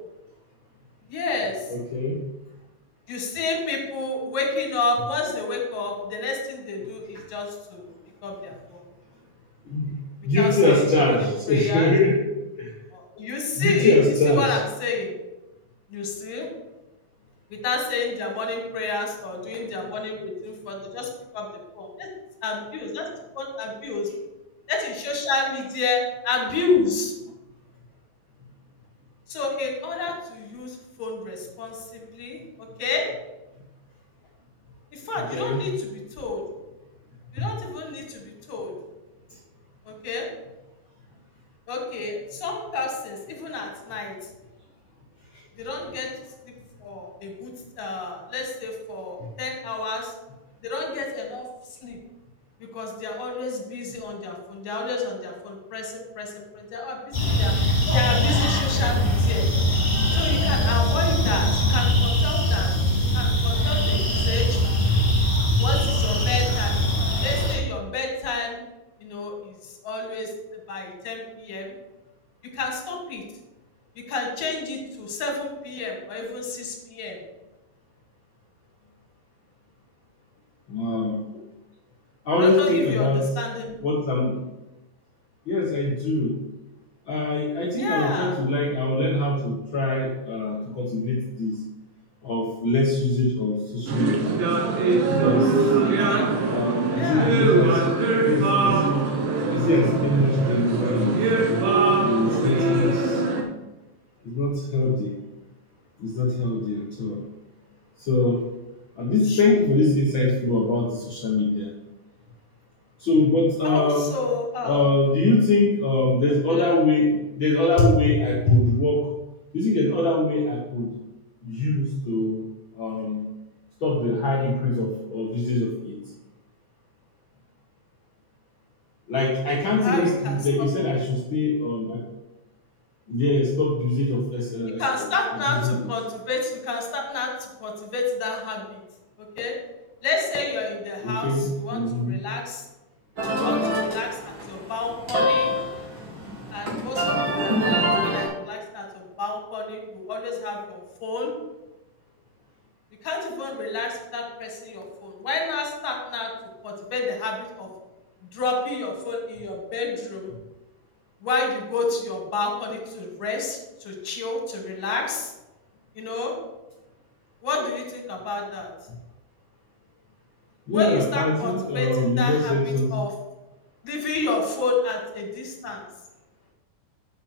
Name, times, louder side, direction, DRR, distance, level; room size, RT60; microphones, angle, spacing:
voice 1, 1.1-1.7 3.1-7.9 8.2-8.8 10.4-11.9 12.9-14.0 14.3-15.1 15.9-16.5 17.5-21.5 21.7-22.1 22.4-23.1 23.3-24.1 24.7-27.1 29.3-33.1 34.9-36.4 37.3-38.7 39.9-40.3 41.7-44.2 45.6-46.1 46.4-46.5 46.8-50.1 50.6-51.5 51.8-52.0 52.7-57.5 57.9-59.5 60.1-62.7 63.1-64.6 65.6-66.8 67.2-68.6 69.0-69.6 69.8-71.8 72.5-73.2 74.1-77.2 82.4-83.8 87.8-88.3 95.6-96.3 96.9-97.3 109.3-109.6 113.6-115.0 116.5-116.7 129.8-130.4 134.8-138.8 139.2-139.6 140.0-142.6 143.4-145.5 146.5-151.3 153.0-156.3 156.6-157.7 158.3-160.3 161.2-165.3 166.0-166.4 167.4-168.7 170.7-173.1 173.8-175.9, left 3 dB, 80° left, 1 dB, 3.1 m, -30 dB
voice 2, 1.7-2.2 9.6-10.0 10.2-12.2 12.6-12.7 13.6-14.6 35.2-35.6 37.4-37.5 57.9-58.0 80.7-81.4 82.2-83.3 83.8-84.4 85.5-86.3 87.1-91.6 92.2-94.4 95.1-95.8 96.5-99.1 99.5-101.2 102.0-103.2 104.2-105.1 106.0-107.2 108.0-108.4 109.0-111.7 113.0-114.1 114.6-119.1 119.5-120.9 121.4-122.4 122.7-123.2 123.8-126.0 129.1-132.0 133.1-135.9 141.0-142.3 147.6-148.0 170.7-172.9, left 2 dB, 60° left, -3 dB, 1.3 m, -23 dB
sound 1, 57.1-67.5, left 1 dB, 20° left, 2.1 m, -22 dB
sound 2, 93.9-103.4, right 3 dB, 85° right, 2.7 m, -22 dB
sound 3, 143.2-148.3, equal, 40° right, 2.5 m, -25 dB
7.1 x 5.7 x 5.8 m, 0.98 s
omnidirectional pair, 3.8 m